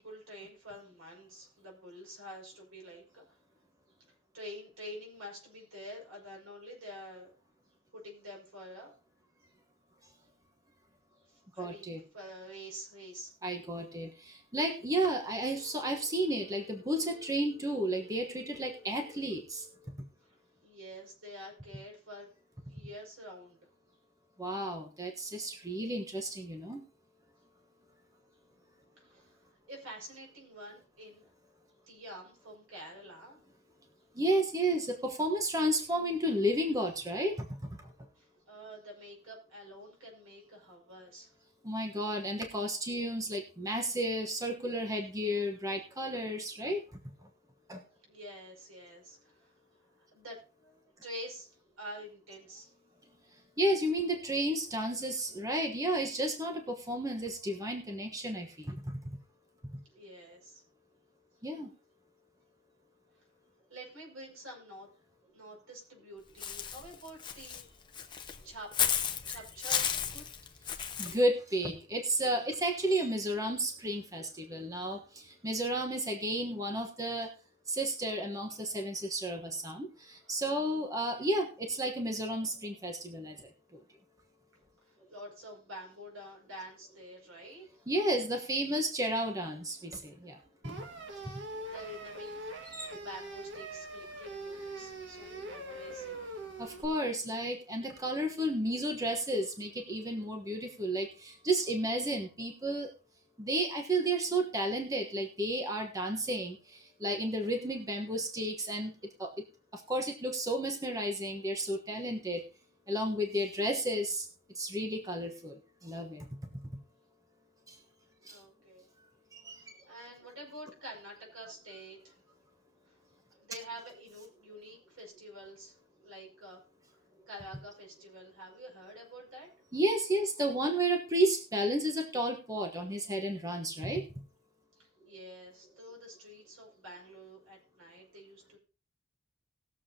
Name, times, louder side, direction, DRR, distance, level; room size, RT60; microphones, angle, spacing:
voice 1, 0.0-3.4 4.3-7.3 7.9-8.9 11.2-13.3 20.2-20.4 20.6-22.3 22.7-23.6 29.0-29.4 29.7-31.2 31.9-33.4 38.2-41.3 48.1-49.5 50.1-51.5 51.8-52.7 60.0-60.6 63.7-64.9 65.3-67.6 68.4-68.7 69.3-69.8 70.1-70.2 80.2-80.4 84.5-87.8 91.3-92.3 93.0-96.2 118.3-118.9 119.6-122.1 122.8-123.0 123.4-125.8 126.0-126.6 127.3-129.5 134.8-138.6, equal, 85° right, 0 dB, 5.7 m, -48 dB
voice 2, 11.6-12.0 13.4-19.9 24.4-26.8 34.1-37.8 41.6-46.8 47.2-47.3 47.7-47.8 53.6-59.2 61.4-61.7 70.7-77.3 77.7-83.8 87.9-90.4 90.6-90.8 92.7-92.9 96.6-102.9 103.4-109.3 109.7-112.4 112.9-114.3 114.5-116.3 117.7-117.8 118.2-118.4 119.3-119.8 129.7-134.1, right 1 dB, 15° right, 4 dB, 1.2 m, -32 dB
Walk footsteps / Bird, 66.4-71.2, left 8 dB, 20° left, 0.8 m, -33 dB
sound 1, 90.6-96.8, right 2 dB, 60° right, 1.9 m, -43 dB
19.5 x 7.3 x 2.9 m, 0.34 s
head